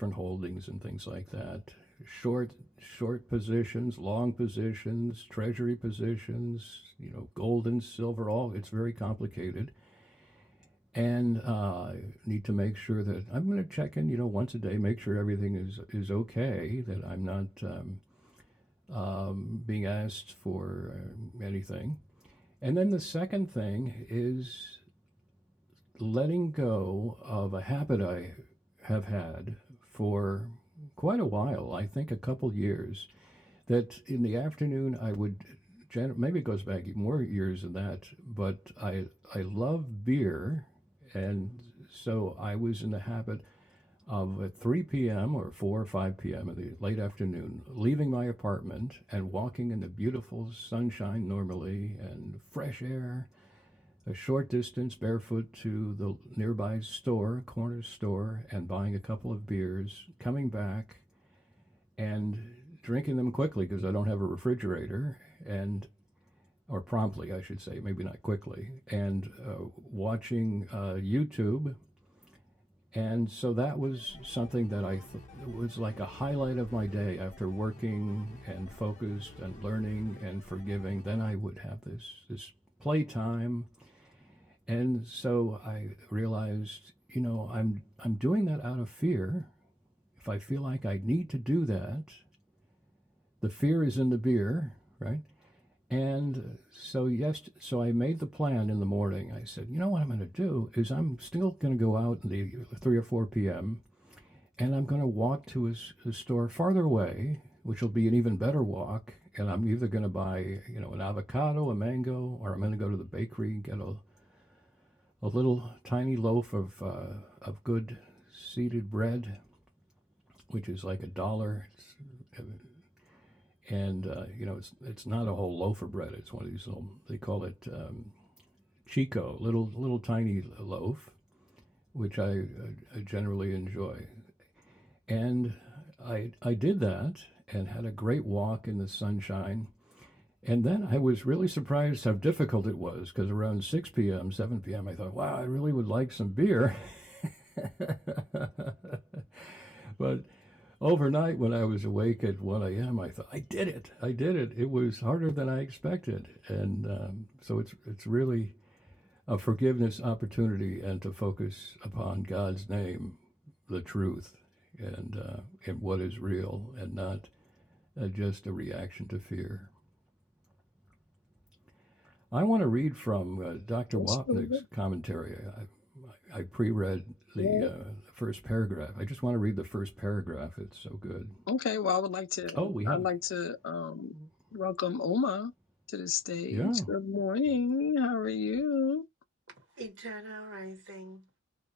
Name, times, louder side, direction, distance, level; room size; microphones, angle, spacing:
voice 1, 0.0-10.4 10.9-18.0 18.9-22.0 22.2-22.4 22.6-24.8 25.9-28.4 28.8-29.6 29.9-40.7 41.0-43.5 44.1-53.6 54.1-61.0 62.0-65.9 66.7-71.8 72.9-82.5 82.8-84.3 84.7-89.5 90.2-92.2 93.4-94.7 95.0-95.2 95.9-103.8 104.0-114.0 115.2-119.4 120.5-122.7 123.1-123.2 123.6-128.0 128.9-131.1 131.9-134.2 134.7-158.5 159.3-163.2 163.7-164.3 164.8-167.2 168.0-169.7 172.3-174.5 174.8-175.7 175.9-177.8 178.2-181.4 182.5-183.0 184.1-184.3 186.5-186.9, right 1 dB, 5° right, 0.4 m, -32 dB
sound 1, 73.8-81.3, left 1 dB, 35° left, 0.7 m, -51 dB
voice 2, 173.9-174.7 177.4-177.7 181.5-184.1 184.5-185.5 185.9-189.0, left 6 dB, 75° left, 0.4 m, -30 dB
voice 3, 189.5-191.4, right 1 dB, 65° right, 1.0 m, -43 dB
2.3 x 2.0 x 2.8 m
head